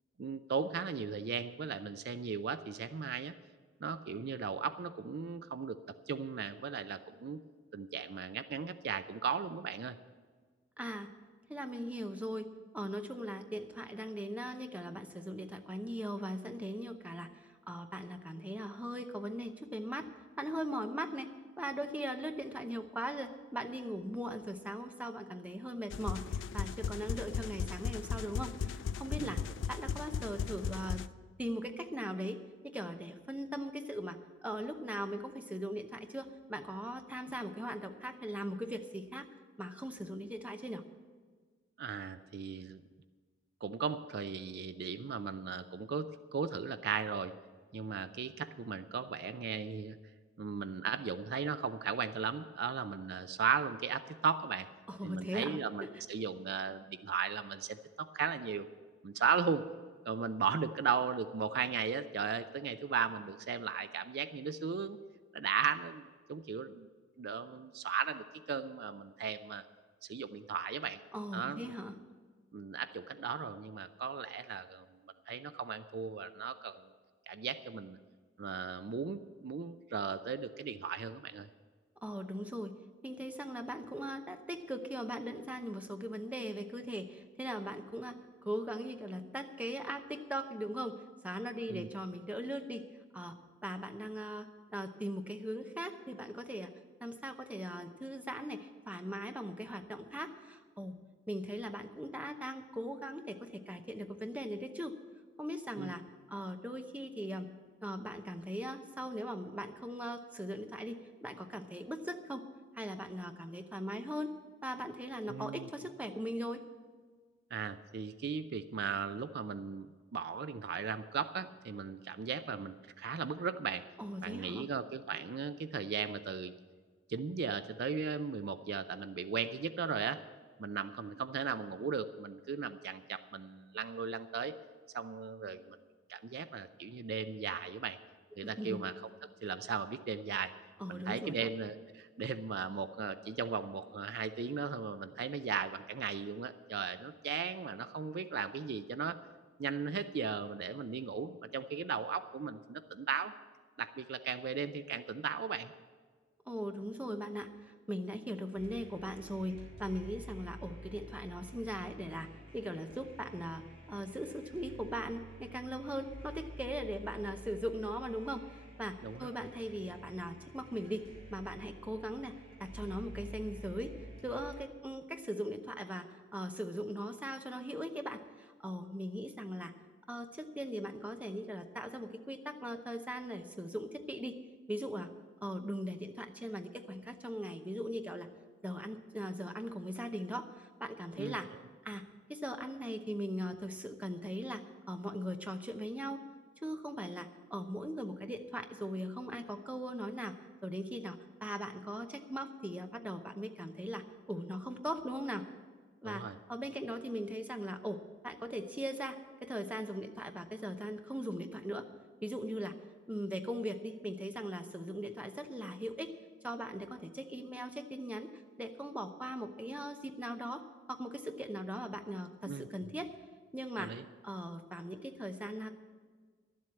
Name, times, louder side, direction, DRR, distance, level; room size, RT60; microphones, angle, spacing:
voice 1, 0.2-3.3 3.8-5.8 6.1-7.4 7.7-10.0 29.2-29.4 41.8-42.8 43.6-47.3 47.7-50.0 50.4-54.7 55.0-58.7 59.0-59.6 60.1-65.0 65.3-66.9 67.2-69.7 70.1-71.0 71.3-71.7 72.5-76.9 77.3-78.0 78.4-81.5 91.7-91.9 105.8-105.9 115.2-115.7 117.5-119.9 120.1-123.8 124.2-126.5 127.1-130.2 130.6-134.5 134.9-135.8 136.1-138.0 138.4-138.9 139.4-140.5 140.9-149.2 149.6-153.3 153.8-155.7 169.0-169.3 191.2-191.4 206.0-206.4 222.5-222.7 223.8-224.0, right 6 dB, 60° right, 13 dB, 0.4 m, -36 dB
voice 2, 10.8-11.1 11.5-12.5 12.7-20.1 20.4-21.3 21.6-29.4 29.7-31.0 31.4-39.3 39.6-40.8 54.9-55.9 71.1-71.9 82.0-82.7 83.0-88.2 88.4-92.8 93.1-93.4 93.6-96.7 97.0-101.0 101.3-104.9 105.4-106.0 106.3-107.5 107.8-112.4 112.7-114.3 114.6-116.6 124.0-124.7 138.6-138.8 140.8-141.5 156.5-163.6 163.9-171.0 171.3-172.3 172.6-173.9 174.2-179.7 180.1-184.4 184.7-185.1 185.4-188.3 188.6-191.5 191.8-192.0 192.3-194.6 194.9-196.2 196.6-205.5 206.0-206.2 206.5-211.9 212.2-212.8 213.1-216.1 216.4-220.6 220.9-223.1 223.5-223.9 224.2-225.7, equal, 10° right, 6 dB, 0.8 m, -40 dB
sound 1, 25.9-31.1, left 7 dB, 90° left, 0.3 m, -37 dB
sound 2, 158.5-174.6, right 1 dB, 35° right, 2.8 m, -50 dB
12.0 x 7.6 x 8.4 m, 1.5 s
head